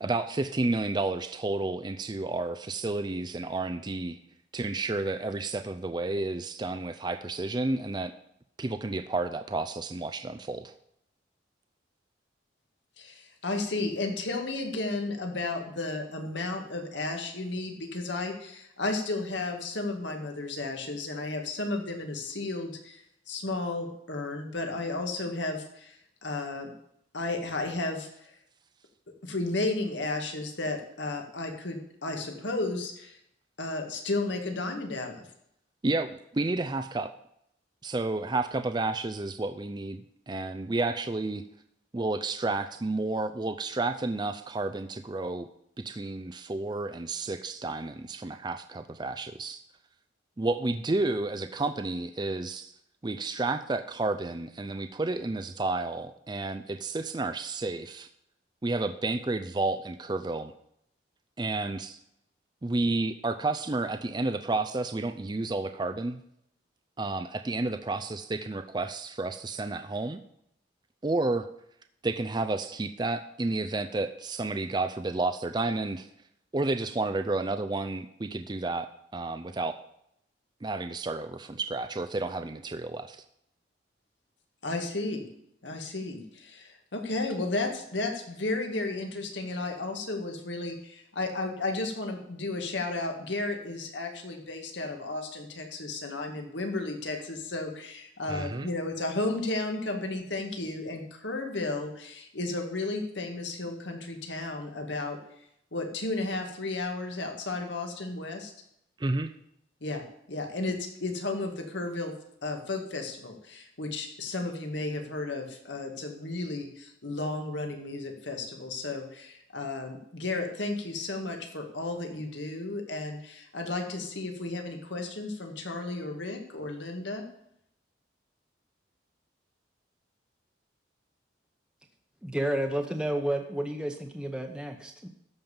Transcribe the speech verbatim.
about fifteen million dollars total into our facilities and R and D to ensure that every step of the way is done with high precision and that people can be a part of that process and watch it unfold. I see. And tell me again about the amount of ash you need, because I I still have some of my mother's ashes, and I have some of them in a sealed small urn, but I also have uh, I I have remaining ashes that uh, I could, I suppose, uh, still make a diamond out of. Yeah, we need a half cup. So half cup of ashes is what we need, and we actually will extract more, we'll extract enough carbon to grow between four and six diamonds from a half cup of ashes. What we do as a company is we extract that carbon and then we put it in this vial and it sits in our safe. We have a bank grade vault in Kerrville, and we, our customer at the end of the process, we don't use all the carbon. Um, at the end of the process, they can request for us to send that home, or they can have us keep that in the event that somebody, God forbid, lost their diamond, or they just wanted to grow another one. We could do that um, without having to start over from scratch, or if they don't have any material left. I see. I see. Okay. Well, that's that's very, very interesting. And I also was really, I, I, I just want to do a shout out. Garrett is actually based out of Austin, Texas, and I'm in Wimberley, Texas. So, uh, mm-hmm. you know, it's a hometown company. Thank you. And Kerrville is a really famous hill country town about, what, two and a half, three hours outside of Austin West? Mm-hmm. Yeah, yeah. And it's it's home of the Kerrville uh, Folk Festival, which some of you may have heard of. Uh, it's a really long-running music festival. So, um, Garrett, thank you so much for all that you do. And I'd like to see if we have any questions from Charlie or Rick or Linda. Garrett, I'd love to know what, what are you guys thinking about next?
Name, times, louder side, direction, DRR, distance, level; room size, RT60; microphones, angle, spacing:
voice 1, 0.0-4.2 4.5-8.1 8.6-10.7 35.8-37.1 37.8-41.4 41.9-45.5 45.8-49.6 50.4-52.7 53.0-58.1 58.6-60.5 61.4-62.0 62.6-66.2 67.0-70.2 71.0-71.5 72.0-76.1 76.5-79.8 80.6-83.2 98.3-98.7 109.0-109.3, right 2 dB, 25° right, 8 dB, 0.5 m, -31 dB
voice 2, 13.0-26.7 27.1-28.4 29.2-33.2 33.6-35.3 84.6-85.3 85.6-108.5 109.8-112.1 112.4-127.2, left 2 dB, 80° left, 4 dB, 2.0 m, -33 dB
voice 3, 132.2-135.1, right 1 dB, 5° right, 3 dB, 0.9 m, -31 dB
13.5 x 5.5 x 7.2 m, 0.73 s
head